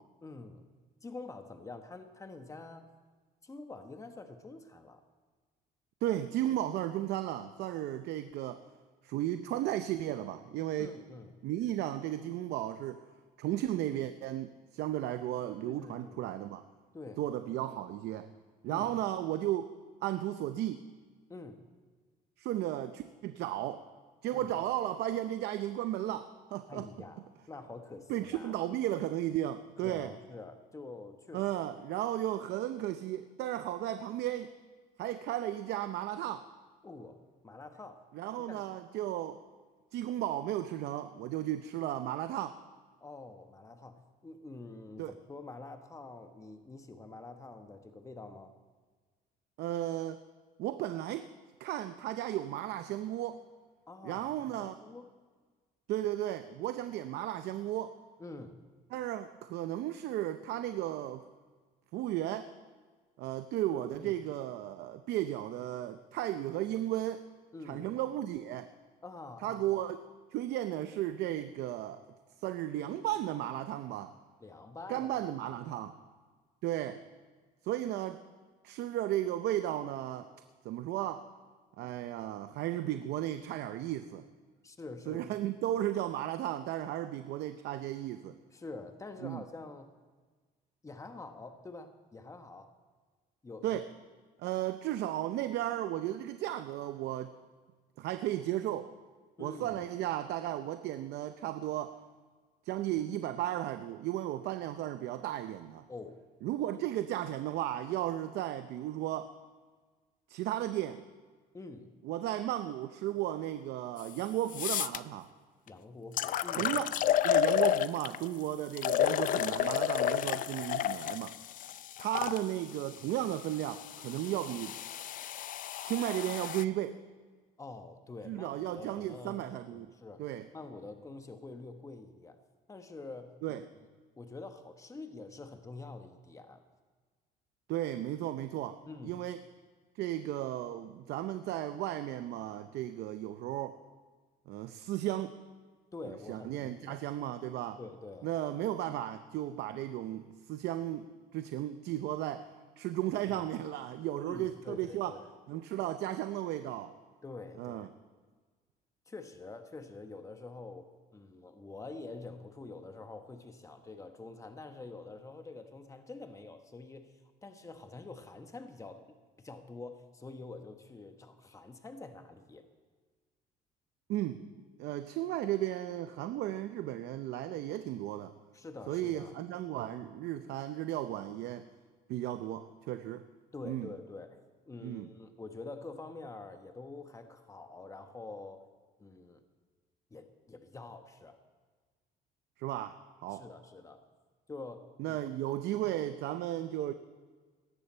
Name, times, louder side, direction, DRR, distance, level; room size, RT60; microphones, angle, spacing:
voice 1, 0.2-0.7 1.0-2.9 3.4-5.0 10.8-11.4 15.6-16.2 16.9-17.2 18.7-18.9 21.3-21.7 24.3-24.5 26.7-28.6 29.8-31.5 36.8-38.0 38.5-38.7 39.1-39.2 43.0-48.5 53.9-55.1 58.2-58.6 63.7-64.2 67.5-67.9 69.0-69.6 74.4-75.1 75.4-75.8 84.6-85.2 88.5-89.9 90.8-92.7 93.4-93.8 99.4-99.8 105.9-106.2 106.7-106.8 111.5-111.9 115.7-116.7 120.1-120.3 120.6-120.7 127.6-130.2 130.5-132.4 132.7-133.6 134.2-136.6 138.9-139.2 145.9-147.0 147.8-148.3 153.2-153.4 154.2-155.3 157.2-157.9 159.1-169.0 169.4-172.7 178.5-179.3 183.5-184.4 184.6-188.7 189.0-189.4 190.1-191.4 193.3-194.0 194.5-195.2, left 3 dB, 20° left, 7 dB, 1.2 m, -47 dB
voice 2, 6.0-8.6 9.0-11.0 11.4-13.0 13.4-16.6 17.2-18.3 18.6-19.7 20.0-20.9 22.4-23.9 24.2-26.9 28.1-30.1 31.3-34.5 35.0-36.4 38.1-39.4 39.9-42.6 45.0-45.1 49.6-50.2 50.6-51.3 51.6-53.4 54.0-54.8 55.9-57.9 58.9-61.2 61.9-62.5 63.2-67.2 67.7-68.7 69.4-70.0 70.3-72.0 72.4-74.1 74.9-76.0 76.6-77.0 77.6-78.2 78.6-80.3 80.6-81.3 81.8-84.2 85.1-88.4 89.2-89.4 93.6-93.9 94.4-97.3 98.0-98.9 99.4-102.0 102.6-105.9 106.4-109.3 110.3-111.0 112.0-115.3 116.6-116.9 117.2-121.4 122.0-124.8 125.8-127.0 128.3-129.9 130.2-130.5 133.4-133.6 137.7-139.4 140.0-143.8 144.5-145.4 146.3-147.8 148.2-152.5 152.8-155.1 155.5-156.9 157.6-157.9 174.1-174.5 174.8-178.4 178.9-181.7 182.1-183.3 183.6-183.9 184.8-185.1 192.6-193.4 195.0-196.9, right 13 dB, 80° right, 10 dB, 0.6 m, -34 dB
Water rocket - pouring acidolous water into glass, 114.0-114.1 114.5-115.0 115.7-115.8 116.2-118.2 118.8-122.4 123.2-126.6, left 11 dB, 55° left, 0.5 m, -31 dB
18.0 x 13.5 x 4.4 m, 1.4 s
cardioid pair, 110°, 17 cm